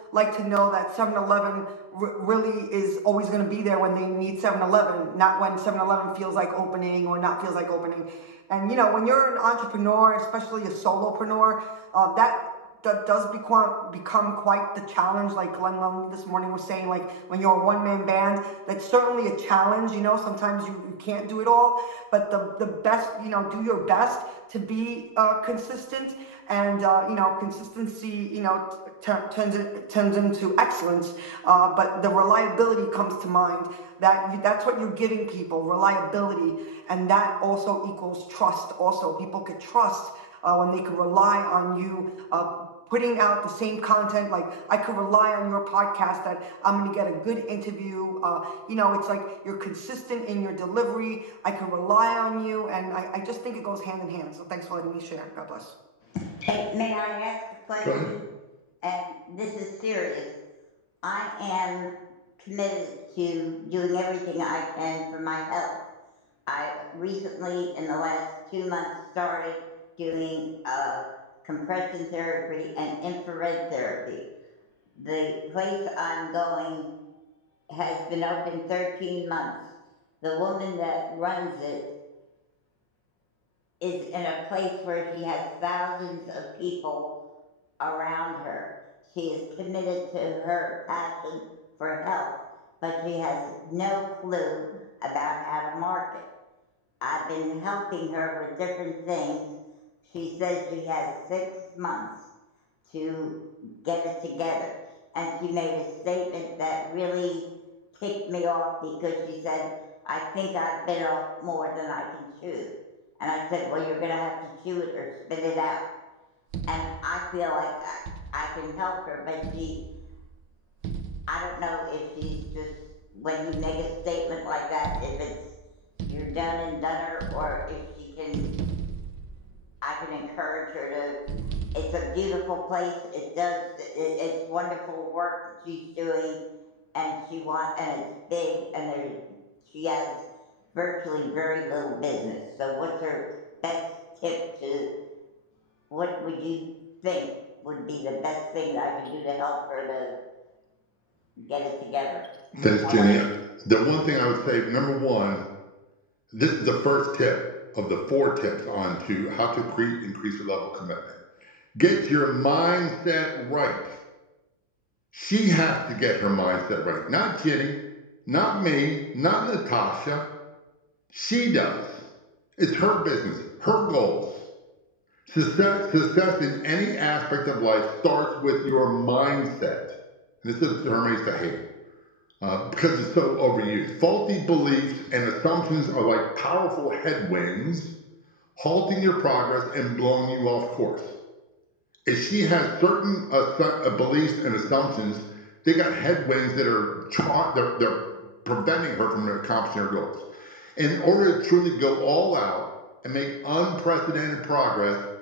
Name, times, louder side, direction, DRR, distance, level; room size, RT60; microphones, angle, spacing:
voice 1, 0.1-1.6 1.9-8.0 8.5-11.6 11.9-12.3 12.8-24.2 24.5-28.6 29.0-42.0 42.3-42.5 42.9-55.7, right 5 dB, 55° right, 4 dB, 1.6 m, -24 dB
voice 2, 56.1-57.4 57.7-58.2 58.8-60.2 61.0-61.9 62.5-65.8 66.5-68.2 68.5-69.6 70.0-71.0 71.4-74.2 75.0-76.9 77.7-79.6 80.2-81.8 83.8-87.1 87.8-88.7 89.2-91.4 91.8-92.3 92.8-96.2 97.0-99.5 100.1-101.5 101.7-102.1 102.9-103.3 103.6-104.8 105.1-107.4 108.0-109.7 110.1-112.7 113.2-115.8 116.7-118.0 118.3-119.8 121.3-122.7 123.1-125.3 126.1-128.5 129.8-131.2 131.7-135.3 135.6-136.4 136.9-138.0 138.3-139.2 139.7-140.2 140.8-143.2 143.6-143.8 144.2-144.9 145.9-146.7 147.0-147.3 147.6-150.1 151.4-152.3 152.8-153.1, left 3 dB, 80° left, 0 dB, 1.9 m, -30 dB
sound 1, 116.5-117.1 118.1-118.6 119.4-120.2 120.8-121.6 122.2-122.8 123.5-124.3 124.8-125.5 126.0-126.8 127.1-128.0 128.3-129.8 131.3-132.2, right 5 dB, 75° right, 1.4 m, -35 dB
voice 3, 152.5-153.2 153.7-155.4 156.3-157.4 157.7-161.1 161.4-164.0 165.1-167.8 168.3-170.2 171.1-172.0 172.6-174.4 175.3-179.8 180.4-181.6 182.4-187.9 188.6-191.1 192.1-198.0 198.5-202.7 203.0-205.0, right 1 dB, 15° left, 1 dB, 0.3 m, -24 dB
8.5 x 6.8 x 7.2 m, 1.1 s
omnidirectional pair, 2.0 m